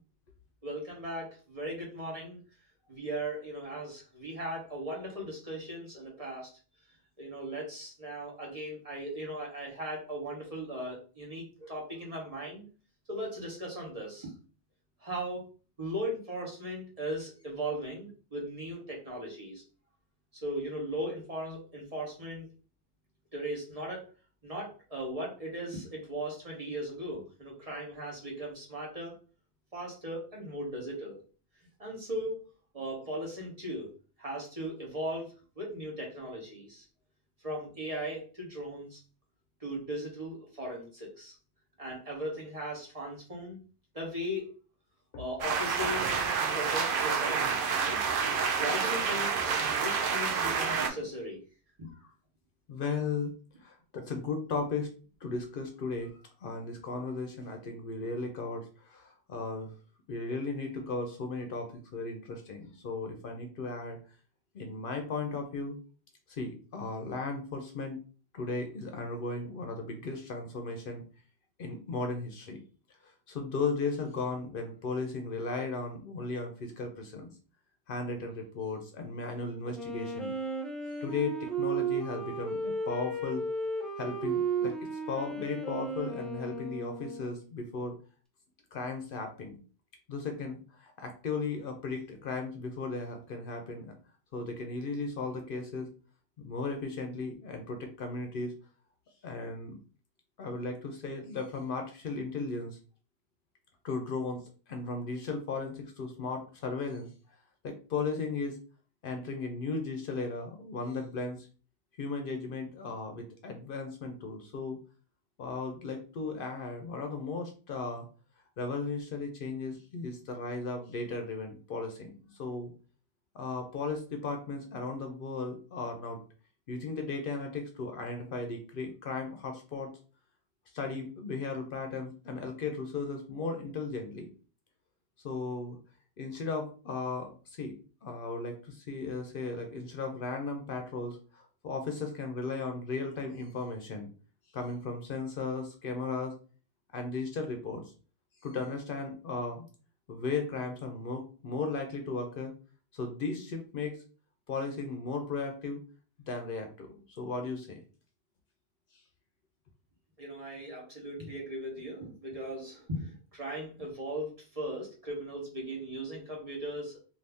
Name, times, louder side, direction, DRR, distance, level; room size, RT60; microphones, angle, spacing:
voice 1, 0.6-2.4 2.9-6.5 7.2-12.6 13.1-14.3 15.0-15.5 15.8-19.6 20.4-22.5 23.3-24.0 24.4-29.2 29.7-31.2 31.8-32.4 32.7-33.9 34.2-36.8 37.4-39.0 39.6-41.3 41.8-43.6 43.9-44.5 45.2-46.1 46.5-48.0 48.6-51.4 51.8-51.9 160.2-166.9, equal, 35° right, -3 dB, 1.0 m, -38 dB
sound 1, 45.4-50.9, right 6 dB, 60° right, 0.7 m, -29 dB
voice 2, 52.7-53.3 53.6-54.9 55.2-56.1 56.4-59.7 60.1-64.0 64.5-65.8 66.3-68.0 68.3-71.0 71.6-72.6 73.0-77.3 77.9-80.3 81.0-83.4 84.0-87.9 88.7-89.6 90.1-93.9 94.3-95.9 96.4-98.5 99.2-99.8 100.4-102.8 103.8-107.1 107.6-108.6 109.0-111.5 112.0-114.8 115.4-118.1 118.6-122.7 123.3-126.2 126.7-129.9 130.7-134.3 135.2-135.8 136.2-137.7 138.0-144.1 144.5-146.4 146.9-147.8 148.4-149.7 150.1-152.5 152.9-154.0 154.5-155.8 156.3-157.8, left 3 dB, 60° left, 4 dB, 0.7 m, -36 dB
Wind instrument woodwind instrument, 79.7-87.4, right 4 dB, ahead, 0.5 m, -34 dB
2.6 x 2.6 x 3.4 m, 0.37 s
omnidirectional pair, 1.1 m